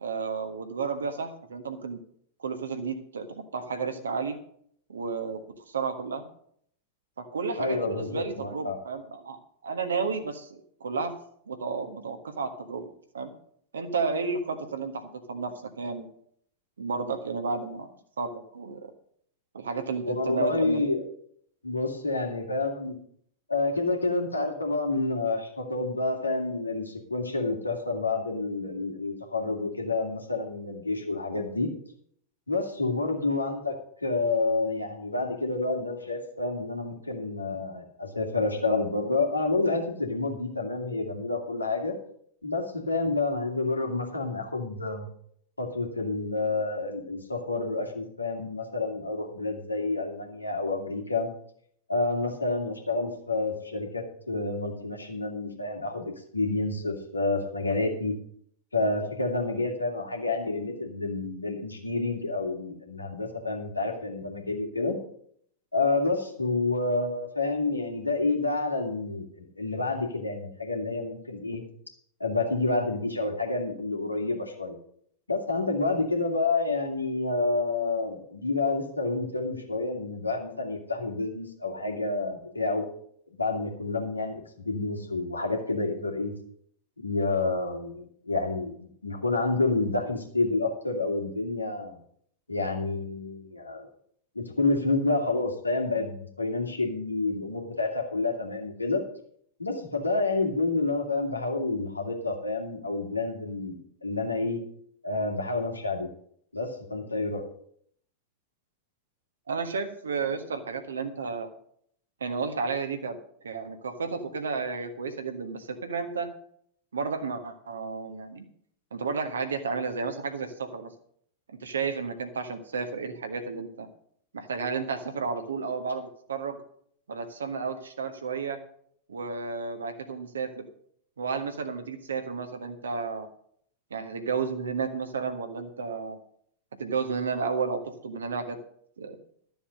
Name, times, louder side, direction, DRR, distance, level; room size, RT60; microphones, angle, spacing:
voice 1, 0.0-2.0 2.4-4.4 4.9-5.4 5.7-6.2 7.2-9.4 9.6-11.1 11.5-12.9 13.1-13.3 13.7-16.1 16.8-18.9 19.5-20.8 109.5-111.5 112.2-113.2 113.4-116.3 116.9-118.4 118.9-120.9 121.5-123.9 124.3-126.6 127.1-128.6 129.1-130.7 131.2-133.3 133.9-136.2 136.8-138.6 139.0-139.2, right 5 dB, 70° right, 7 dB, 1.5 m, -32 dB
voice 2, 7.6-8.8 20.0-21.0 21.6-23.0 23.5-31.7 32.5-33.7 34.0-41.9 42.4-45.1 45.6-51.3 51.9-58.1 58.7-65.0 65.7-71.6 72.2-74.8 75.3-82.9 83.3-86.3 87.0-92.0 92.5-93.9 94.4-99.0 99.6-104.6 105.0-106.1 106.5-107.4, left 3 dB, 80° left, 2 dB, 2.2 m, -29 dB
13.0 x 7.1 x 6.4 m, 0.64 s
figure-of-eight pair, 90°, 0 cm